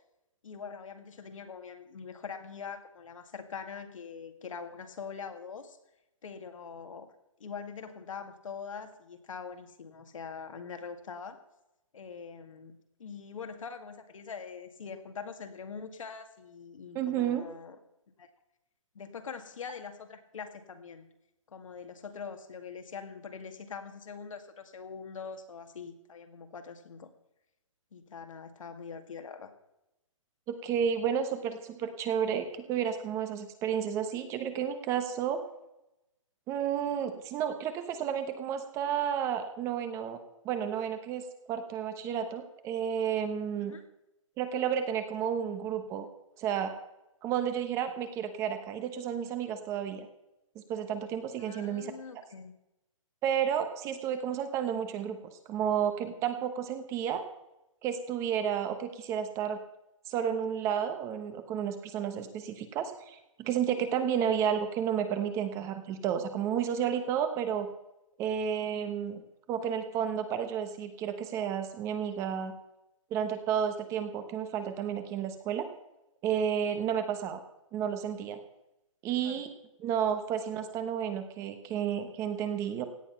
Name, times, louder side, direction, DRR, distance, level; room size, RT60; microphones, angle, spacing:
voice 1, 0.4-5.8 6.2-7.1 7.4-11.4 11.9-17.8 18.2-18.3 18.9-21.1 21.5-27.1 27.9-29.5 43.6-43.8 51.4-52.5 79.2-79.4, left 6 dB, 70° left, 6 dB, 2.1 m, -43 dB
voice 2, 16.9-17.5 30.5-35.4 36.5-40.2 40.4-43.7 44.4-46.1 46.4-46.7 47.2-50.1 50.5-51.9 53.2-55.2 55.5-57.2 57.8-59.6 60.1-67.7 68.2-69.2 69.5-72.5 73.1-75.7 76.2-77.4 77.7-78.4 79.0-79.5 79.8-82.8, right 8 dB, 15° right, 9 dB, 1.0 m, -31 dB
17.0 x 10.0 x 5.7 m, 0.88 s
hypercardioid pair, 155°, 17 cm